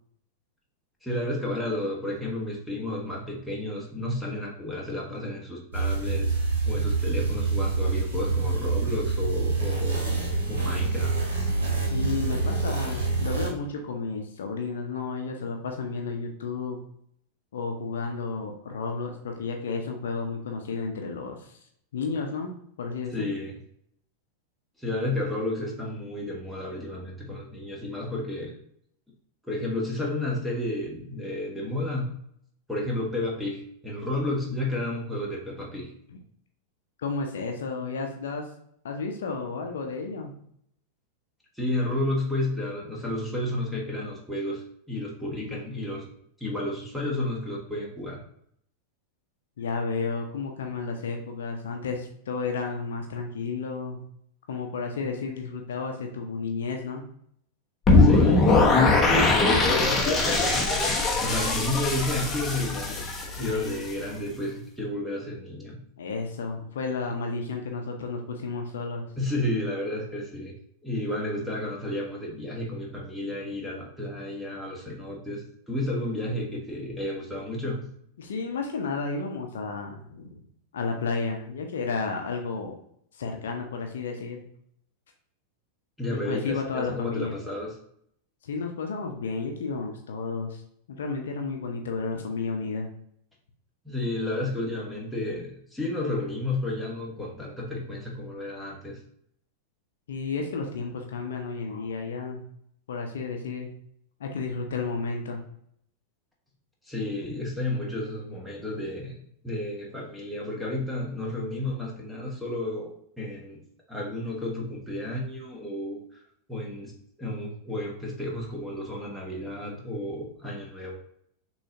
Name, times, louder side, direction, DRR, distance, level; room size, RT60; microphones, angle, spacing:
voice 1, 1.0-6.3 6.7-10.1 10.5-11.1 23.1-23.6 24.8-28.5 29.4-32.2 32.7-35.9 41.5-46.1 46.4-48.2 58.0-60.7 61.2-63.1 63.3-65.8 69.2-70.5 70.8-77.9 86.0-87.8 93.8-99.0 106.8-109.2 109.4-113.6 113.9-116.2 116.5-116.9 117.2-121.0, left 1 dB, ahead, -3 dB, 1.4 m, -32 dB
sound 1, 5.7-13.5, right 3 dB, 70° right, 1.7 m, -26 dB
voice 2, 11.8-16.8 17.5-21.6 21.9-22.5 22.8-23.3 36.1-36.2 37.0-38.5 38.8-40.3 49.6-54.0 54.5-57.0 63.4-63.8 66.0-69.1 78.2-80.4 80.7-82.8 83.1-84.4 86.1-87.3 88.4-90.6 90.9-92.9 100.1-102.4 102.9-103.7 104.2-105.4, left 4 dB, 60° left, 3 dB, 0.7 m, -32 dB
sound 2, 57.9-63.9, left 3 dB, 15° left, 1.0 m, -21 dB
6.2 x 3.2 x 2.7 m, 0.69 s
figure-of-eight pair, 90°, 0 cm